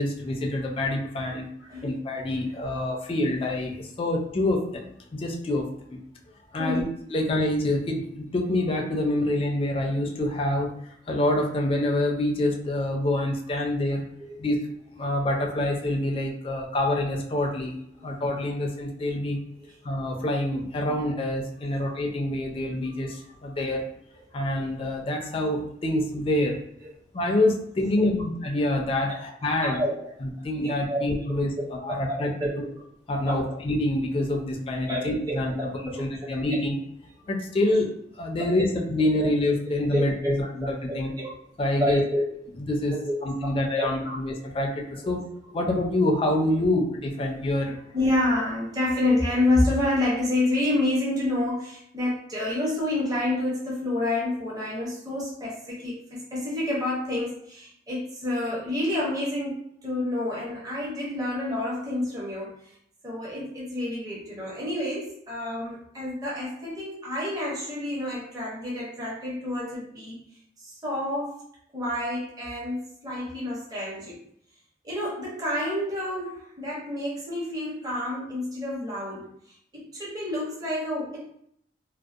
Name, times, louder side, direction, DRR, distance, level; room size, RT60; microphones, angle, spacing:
voice 1, 0.0-1.5 1.8-4.8 5.1-6.0 6.5-6.8 7.1-10.8 11.1-14.0 14.4-14.6 14.9-17.7 18.0-19.4 19.8-23.9 24.3-26.6 27.1-29.8 30.2-32.3 33.1-35.5 35.8-36.8 37.3-40.1 40.9-41.1 41.6-42.0 42.6-42.9 43.2-45.2 45.5-47.7, left 1 dB, 30° left, 1 dB, 0.3 m, -26 dB
voice 2, 29.6-29.9 30.9-31.0 32.1-32.5 33.3-33.5 34.9-35.7 38.4-38.5 39.9-40.3 40.6-41.3 41.8-42.2 42.9-43.1 43.4-43.5 43.8-44.2 47.9-62.5 63.0-70.2 70.6-71.3 71.7-74.2 74.8-79.3 79.7-81.3, left 1 dB, 20° right, -6 dB, 0.6 m, -28 dB
2.6 x 2.0 x 2.3 m, 0.68 s
head